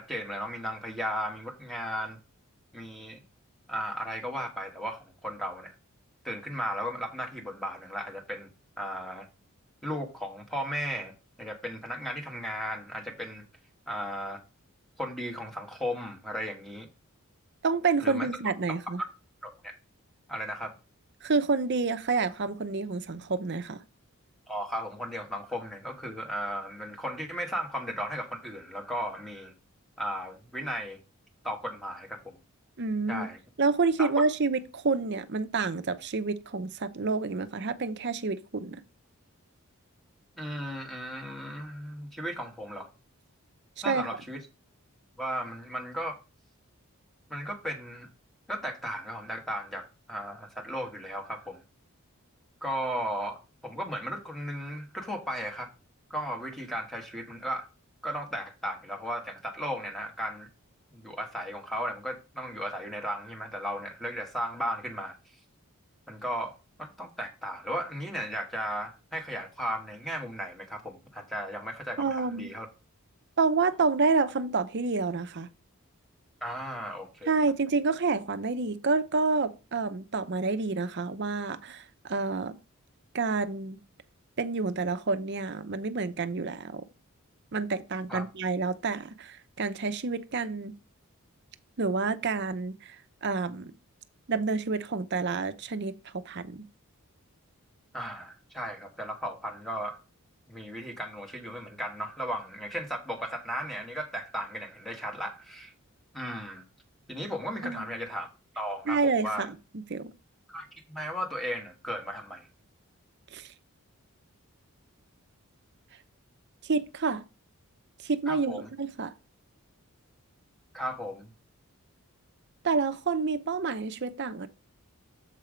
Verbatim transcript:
เจนเลยเนาะมีนางพญามีงดงานมีอ่าอะไรก็ว่าไปแต่ว่าของคนเราเนี่ยตื่นขึ้นมาแล้วก็รับหน้าที่บทบาทหนึ่งละอาจจะเป็นอ่าลูกของพ่อแม่อาจจะเป็นพนักงานที่ทำงานอาจจะเป็นอ่าคนดีของสังคมอะไรอย่างนี้ต้องเป็นคนดีหรือแม้แต่ขนาดไหนคะเนี่ยอะไรนะครับ คือคนดีขยายความคนดีของสังคมหน่อยค่ะอ๋อครับผมคนเดียวของสังคมเนี่ยก็คืออ่าเป็นคนที่ไม่สร้างความเดือดร้อนให้กับคนอื่นแล้วก็มีอ่าวินัยต่อกฎหมายครับผมอืมใช่แล้วคุณคิดว่าตามกฎชีวิตคุณเนี่ยมันต่างจากชีวิตของสัตว์โลกอย่างไรไหมคะถ้าเป็นแค่ชีวิตคุณนะอืมอืมชีวิตของผมเหรอถ้าสำหรับใช่ค่ะชีวิตว่ามันมันก็มันก็เป็นก็แตกต่างนะผมแตกต่างจากอ่าสัตว์โลกอยู่แล้วครับผมก็ผมก็เหมือนมนุษย์คนหนึ่งทั่วๆไปอะครับก็วิธีการใช้ชีวิตมันก็ก็ต้องแตกต่างอยู่แล้วเพราะว่าอย่างสัตว์โลกเนี่ยนะการอยู่อาศัยของเขาเนี่ยมันก็ต้องอยู่อาศัยอยู่ในรังใช่ไหมแต่เราเนี่ยเลือกจะสร้างบ้านขึ้นมา มันก็ก็ต้องแตกต่างหรือว่าอันนี้เนี่ยอยากจะให้ขยายความในแง่มุมไหนไหมครับผมอาจจะยังไม่เข้าใจเอ่คำถามดีอเท่าตองว่าตองได้รับคำตอบที่ดีแล้วนะคะ อ่าโอเคใช่ครับจริงๆก็ขยายความได้ดีก็ก็เอ่อตอบมาได้ดีนะคะว่าเอ่อการเป็นอยู่ของแต่ละคนเนี่ยมันไม่เหมือนกันอยู่แล้วมันแตกต่างกันไปครับแล้วแต่การใช้ชีวิตกันหรือว่าการเอ่มดำเนินชีวิตของแต่ละชนิดเผ่าพันธุ์อ่าใช่ครับแต่ละเผ่าพันธุ์ก็มีวิธีการดำรงชีวิตอยู่ไม่เหมือนกันเนาะระหว่างอย่างเช่นสัตว์บกกับสัตว์น้ำเนี่ยอันนี้ก็แตกต่างกันอย่างเห็นได้ชัดละอืมทีนี้ผมก็มีคำถามอยากจะถามตองคได้รับผมว่าเลยค่ะคุณฟิลเคยคิดไหมว่าตัวเองเนี่ยเกิดมาทำไมคิดค่ะคิดมาเยอะครับผมเลยค่ะ ครับผมแต่ละคนมีเป้าหมายในชีวิตต่างกัน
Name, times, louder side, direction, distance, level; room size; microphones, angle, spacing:
voice 1, 0.0-2.2 2.7-3.2 3.7-5.7 6.2-8.5 8.8-9.3 9.8-11.1 11.4-13.4 13.9-14.4 15.0-16.9 18.0-18.3 19.4-19.7 20.3-20.7 24.5-29.5 30.0-31.0 31.4-32.4 33.1-33.4 34.0-34.1 40.4-42.9 43.8-44.4 45.2-46.2 47.3-48.1 48.5-51.6 52.6-55.7 56.1-57.7 58.0-60.5 60.9-65.2 66.1-72.7 76.4-77.3 88.1-88.2 97.9-100.0 100.5-105.7 106.1-106.6 107.1-108.3 108.5-109.5 110.5-112.5 118.3-118.7 120.7-121.3, equal, ahead, 1.4 m, -35 dB
voice 2, 17.6-19.0 21.2-23.8 32.8-33.3 33.6-38.8 43.8-44.1 72.0-72.5 73.4-75.5 77.3-82.6 83.1-83.8 84.4-86.9 87.5-90.7 91.8-93.7 94.3-96.6 107.6-107.9 108.9-109.5 109.7-110.1 113.3-113.5 116.6-117.2 118.0-119.1 122.6-124.5, right 4 dB, 50° right, 0.6 m, -29 dB
7.5 x 4.4 x 5.0 m
head